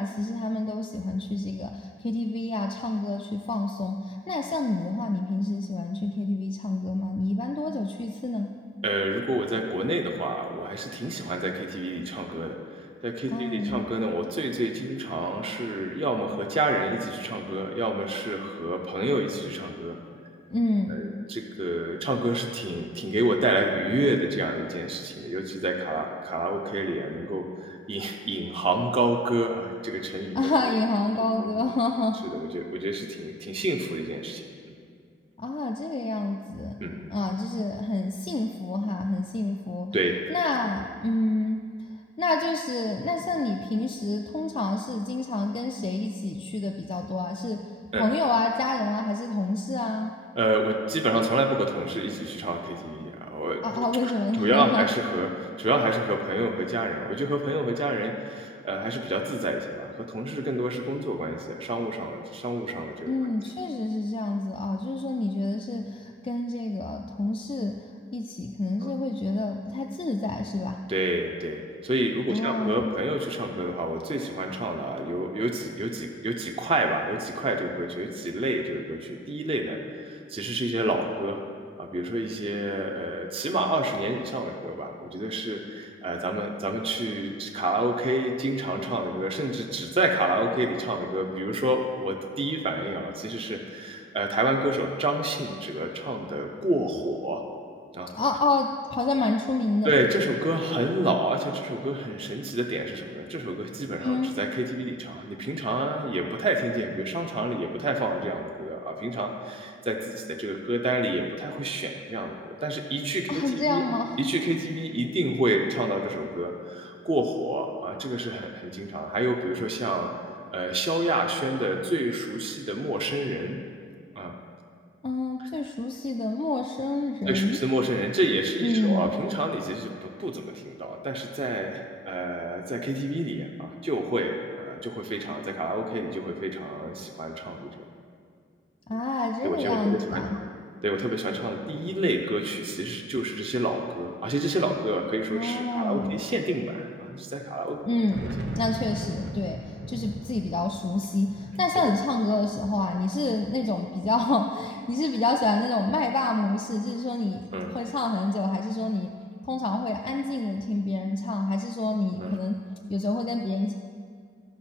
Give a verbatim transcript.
其实他们都喜欢去这个 K T V 啊，唱歌去放松。那像你的话，你平时喜欢去 K T V 唱歌吗？你一般多久去一次呢？呃，如果我在国内的话，我还是挺喜欢在 K T V 里唱歌的。在 K T V 里唱歌呢，我最最经常是要么和家人一起去唱歌，要么是和朋友一起去唱歌。嗯，呃，这个唱歌是挺挺给我带来愉悦的这样的一件事情，尤其在卡拉卡拉 OK 里啊，能够引引吭高歌，这个成语。啊，引吭高歌。是的，我觉得我觉得是挺挺幸福的一件事情。啊，这个样子，嗯，啊，就是很幸福哈，很幸福。对。那，嗯，那就是那像你平时通常是经常跟谁一起去的比较多啊？是朋友啊、嗯、家人啊，还是同事啊？呃，我基本上从来不和同事一起去唱 K T V 啊，我啊，为什么？主要还是和主要还是和朋友和家人，我觉得和朋友和家人，呃，还是比较自在一些的。和同事更多是工作关系，商务上的商务上的这个。嗯，确实是这样子啊，就是说你觉得是跟这个同事一起，可能是会觉得不太自在，是吧？对对，所以如果像和朋友去唱歌的话，我最喜欢唱的有有几有几有几块吧，有几块这个歌曲，有几类这个歌曲。第一类呢，其实是一些老歌啊，比如说一些呃起码二十年以上的歌吧，我觉得是。呃，咱们咱们去卡拉 OK 经常唱的歌，甚至只在卡拉 OK 里唱的歌，比如说我的第一反应啊，其实是，呃，台湾歌手张信哲唱的《过火》啊。哦哦，好像蛮出名的。对，这首歌很老，而且这首歌很神奇的点是什么呢？这首歌基本上只在 K T V 里唱，嗯、你平常也不太听见，比如商场里也不太放这样的歌啊，平常在自己的这个歌单里也不太会选这样的歌。但是，一去 K T V，、啊、一去 K T V 一定会唱到这首歌《过火》啊，这个是很很经常的。还有比如说像呃萧亚轩的《最熟悉的陌生人》啊，嗯，最熟悉的陌生人，最熟悉的陌生人，这也是一首啊，嗯、平常你其实不不怎么听到，但是在呃在 K T V 里啊就会呃就会非常在卡拉 OK 里就会非常喜欢唱这首。啊，这个样子啊。对，我特别喜欢唱的第一类歌曲，其实就是这些老歌，而且这些老歌可以说是卡拉 OK 限定版啊，是在卡拉 OK。嗯，那确实对，就是自己比较熟悉。那像你唱歌的时候啊，你是那种比较，你是比较喜欢那种麦霸模式，就是说你会唱很久，还是说你通常会安静的听别人唱，还是说你可能有时候会跟别人一起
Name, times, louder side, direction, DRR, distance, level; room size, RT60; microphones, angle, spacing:
voice 1, 0.0-8.5 13.3-13.8 20.5-21.0 30.3-32.2 35.4-36.7 37.1-39.9 40.3-41.6 42.2-47.6 48.0-50.1 53.6-54.9 63.1-67.7 68.1-70.8 72.3-72.9 98.1-99.9 104.0-104.3 113.3-114.2 125.0-127.6 128.6-129.1 138.9-140.4 145.3-146.2 147.9-148.2 148.5-159.1 159.4-162.6 162.9-163.7, left 2 dB, 30° left, 2 dB, 0.3 m, -28 dB
voice 2, 8.8-20.0 20.9-30.4 30.6-30.7 31.4-31.6 32.2-34.7 36.8-37.1 39.9-40.2 47.9-48.1 50.4-63.3 68.8-68.9 70.9-81.4 81.8-97.4 97.9-98.1 99.8-113.8 114.2-123.6 124.1-124.3 125.4-125.5 127.3-137.8 139.4-140.2 140.8-147.8 157.5-157.7 162.1-162.3, right 1 dB, 30° right, 4 dB, 0.6 m, -29 dB
sound 1, 147.8-154.1 154.6-155.5, right 1 dB, 85° right, 0.9 m, -39 dB
14.0 x 5.8 x 4.4 m, 2.1 s
head